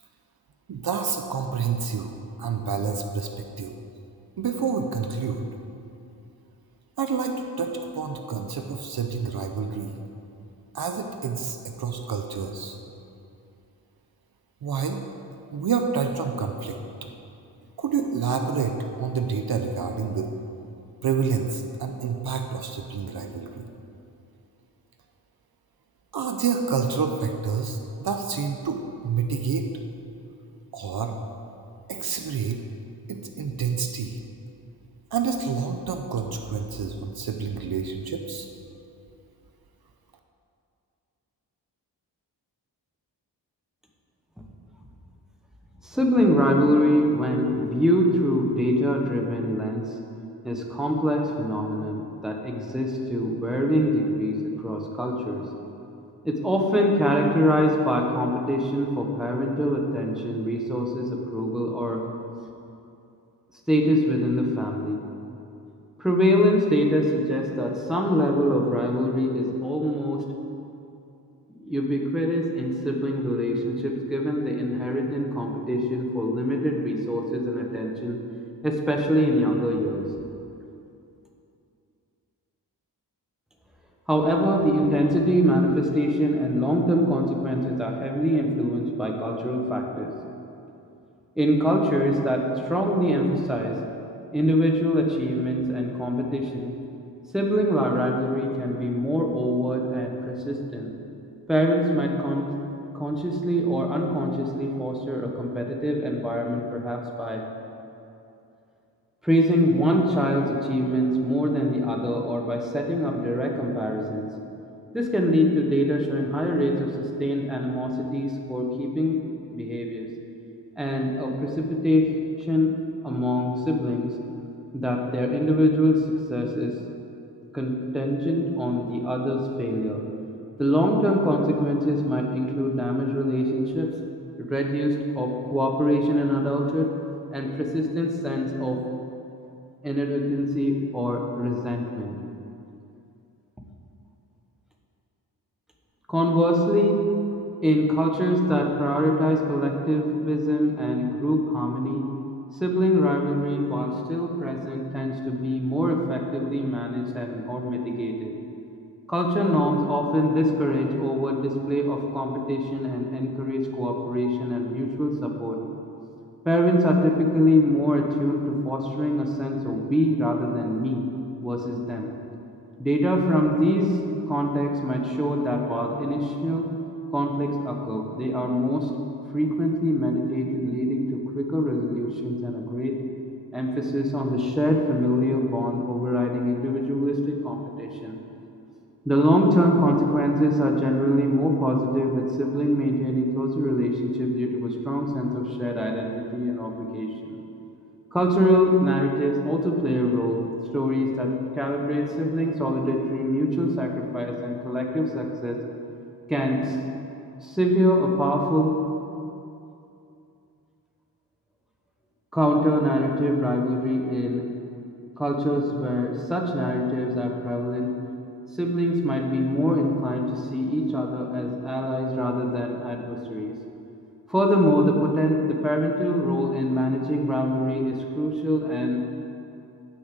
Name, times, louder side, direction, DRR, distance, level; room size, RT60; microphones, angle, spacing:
voice 1, 0.7-2.1 2.4-3.3 3.6-3.8 4.4-5.4 7.0-10.0 10.7-12.8 14.6-15.0 15.5-16.8 17.8-20.3 21.0-23.7 26.1-29.7 30.7-31.2 31.9-32.6 33.1-34.2 35.1-38.5, right 6 dB, 60° right, 4 dB, 0.7 m, -28 dB
voice 2, 45.8-50.0 50.4-55.4 56.2-62.0 63.7-65.0 66.0-70.2 71.6-78.2 78.6-80.1 84.1-90.1 91.4-93.7 94.3-96.7 97.3-100.9 101.5-102.5 102.9-107.5 109.2-114.3 114.9-119.2 119.5-120.1 120.8-122.1 122.5-122.7 123.0-124.1 124.7-126.7 127.5-130.0 130.6-133.9 134.4-136.9 137.3-138.8 139.8-142.2 146.1-147.0 147.6-152.1 152.6-158.3 159.1-165.6 166.4-171.0 171.4-172.1 172.8-174.0 174.3-176.7 177.1-178.9 179.3-183.0 183.5-188.2 189.0-197.4 198.1-200.4 200.7-205.6 206.3-206.8 207.4-208.8 212.3-214.5 215.2-217.9 218.6-223.5 224.3-229.0, equal, ahead, 0 dB, 1.2 m, -24 dB
9.7 x 6.4 x 7.7 m, 2.6 s
wide cardioid pair, 140°, 42 cm